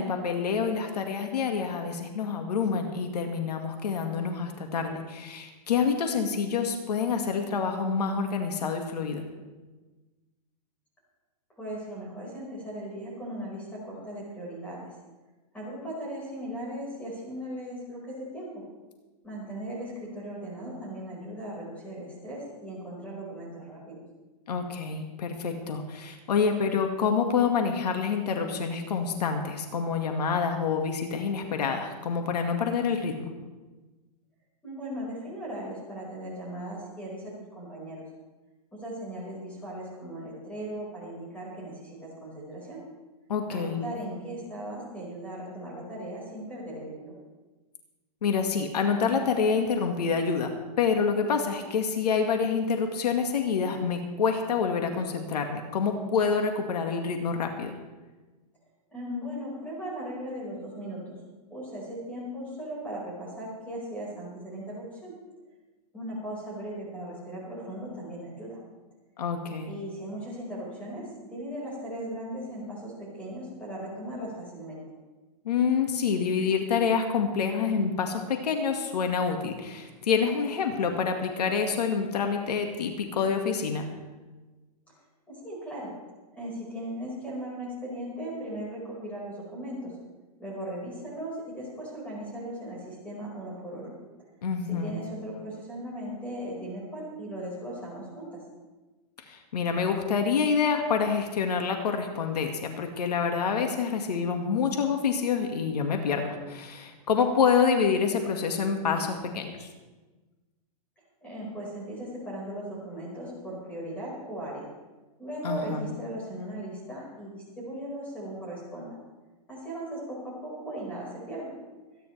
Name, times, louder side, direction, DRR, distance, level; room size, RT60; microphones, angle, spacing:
voice 1, 0.0-9.3 24.5-33.3 43.3-43.9 48.2-50.5 50.8-57.7 69.2-69.7 75.5-83.8 94.4-95.0 99.3-109.7 115.4-115.9, left 6 dB, 85° left, 4 dB, 1.9 m, -27 dB
voice 2, 11.6-14.9 15.5-18.6 19.2-24.0 34.6-38.0 38.7-42.8 43.5-47.1 58.9-61.2 61.5-65.1 65.9-68.6 69.7-74.9 85.3-85.9 86.3-89.9 90.4-93.9 94.7-98.4 111.2-114.6 115.2-119.0 119.5-121.5, right 1 dB, 5° left, -6 dB, 5.0 m, -38 dB
26.0 x 10.0 x 3.4 m, 1.2 s
hypercardioid pair, 165°, 20 cm